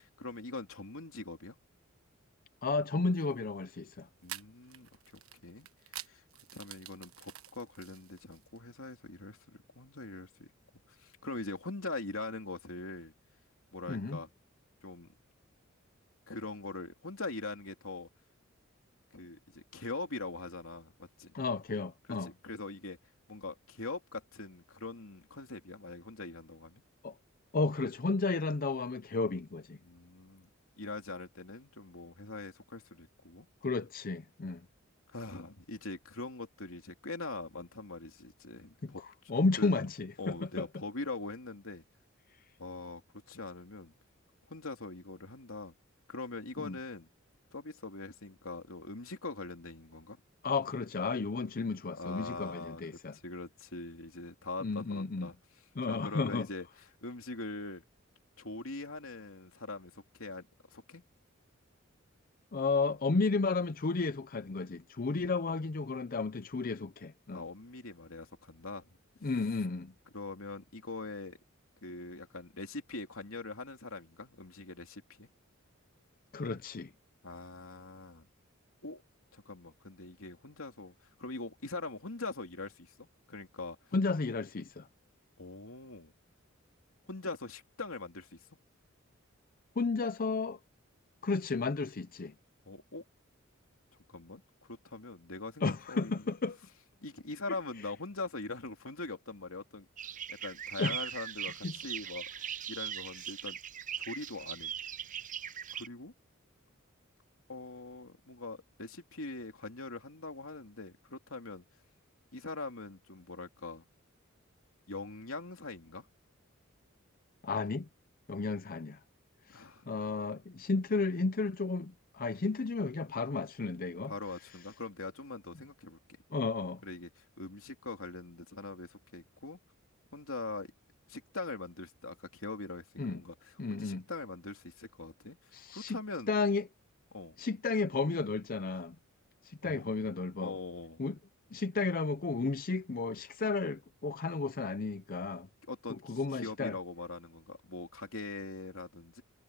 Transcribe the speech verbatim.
그러면 이건 전문 직업이요? 아, 전문 직업이라고 할 수 있어. 음, 오케이, 오케이. 그렇다면 이거는 법과 관련되지 않고 회사에서 일할 수도 있고 혼자 일할 수 있고. 그럼 이제 혼자 일하는 것을 음, 뭐랄까 좀 그런 거를 혼자 일하는 게 더 그 이제 개업이라고 하잖아. 맞지? 어, 개업. 그렇지. 어, 그래서 이게 뭔가 개업 같은 그런 컨셉이야. 만약에 혼자 일한다고 하면. 어, 어, 그렇지. 혼자 일한다고 하면 개업인 거지. 음, 일하지 않을 때는 좀 뭐 회사에 속할 수도 있고. 그렇지. 응. 아, 이제 그런 것들이 이제 꽤나 많단 말이지. 이제 법, 엄청 그, 많지. 어, 내가 법이라고 했는데, 어, 그렇지 않으면 혼자서 이거를 한다. 그러면 음. 이거는 서비스업에 했으니까 좀 음식과 관련된 건가? 아, 그렇지. 아, 요번 질문 좋았어. 음식과 아, 관련돼 있어. 그렇지, 그렇지. 이제 다 왔다, 음, 다 왔다. 음, 음. 자, 그러면 어, 이제 음식을 조리하는 사람에 속해, 아- 속해? 어, 엄밀히 말하면 조리에 속하는 거지. 조리라고 하긴 좀 그런데 아무튼 조리에 속해. 아, 어. 엄밀히 말해야 속한다. 음, 음, 음. 그러면 이거에 그 약간 레시피에 관여를 하는 사람인가? 음식의 레시피에? 그렇지. 아, 오, 잠깐만. 근데 이게 혼자서, 그럼 이거, 이 사람은 혼자서 일할 수 있어? 그러니까, 혼자서 일할 수 있어. 오, 혼자서 식당을 만들 수 있어? 혼자서, 그렇지. 만들 수 있지. 어, 어? 잠깐만. 그렇다면 내가 생각하기에는 이, 이 사람은 나 혼자서 일하는 걸 본 적이 없단 말이야. 어떤 약간 다양한 사람들과 같이 막 일하는 거 봤는데 일단 조리도 안 해. 그리고 어 뭔가 레시피에 관여를 한다고 하는데 그렇다면 이 사람은 좀 뭐랄까 영양사인가? 아니? 영양사 아니야. 어, 힌트를, 힌트를 조금, 아, 힌트 주면 그냥 바로 맞추는데, 이거? 바로 맞추는가? 그럼 내가 좀만 더 생각해 볼게. 어, 어. 그래 이게 음식과 관련된 산업에 속해 있고 혼자 식당을 만들 수 있다. 아까 개업이라고 했으니까 음, 뭔가 음, 혼자 음. 식당을 만들 수 있을 것 같아. 그렇다면 식당의, 어, 식당의 범위가 넓잖아. 식당의 어, 범위가 어, 넓어. 어, 우- 식당이라면 꼭 음식, 뭐, 식사를 꼭 하는 곳은 아니니까, 어떤 그, 기, 그것만 식당, 기업이라고 말하는 건가? 뭐 가게라든지?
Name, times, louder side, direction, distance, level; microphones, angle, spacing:
voice 1, 0.0-1.6 4.2-4.9 5.4-5.7 6.1-6.2 6.5-10.5 11.0-13.1 13.7-14.3 14.8-15.1 16.3-18.1 19.1-21.3 22.2-23.0 23.3-26.8 29.8-30.5 30.8-33.5 35.1-39.0 39.6-39.8 40.2-41.8 42.6-43.0 43.3-43.9 44.5-45.7 46.1-47.1 47.5-50.2 52.0-55.3 55.9-56.7 57.0-57.8 58.4-61.0 67.3-68.8 70.1-71.4 71.8-75.3 77.2-78.3 78.8-79.0 79.3-80.9 81.2-83.8 85.4-86.1 87.1-88.4 92.6-93.0 94.1-94.4 94.7-96.3 97.0-99.9 100.3-102.3 102.7-103.6 104.0-104.7 105.7-106.1 107.5-111.6 112.3-113.8 114.9-116.1 119.5-119.9 124.1-126.0 126.8-129.6 130.1-130.7 131.1-133.3 133.7-136.3 137.1-137.4 139.6-139.9 140.4-141.0 145.7-149.2, left 3 dB, 80° left, 2.9 m, -42 dB
voice 2, 2.6-4.1 13.9-14.2 21.3-22.3 27.0-27.2 27.5-29.8 33.6-34.6 38.8-40.6 46.6-46.8 50.4-53.2 54.6-55.3 55.8-56.5 62.5-67.4 69.2-69.9 76.3-76.9 83.9-84.9 89.8-90.6 91.2-92.3 95.6-96.6 100.8-101.0 101.6-101.7 117.4-117.9 118.3-119.0 119.5-124.1 126.3-126.8 133.0-133.2 133.6-134.0 135.5-136.0 136.3-136.6 137.4-139.0 139.4-140.6 141.0-141.1 141.5-145.5 145.9-146.8, left 3 dB, 45° left, 0.6 m, -33 dB
sound 1, 3.1-3.3 4.2-8.6, right 12 dB, 85° right, 1.3 m, -48 dB
sound 2, 100.0-105.9, right 9 dB, 40° right, 0.7 m, -40 dB
head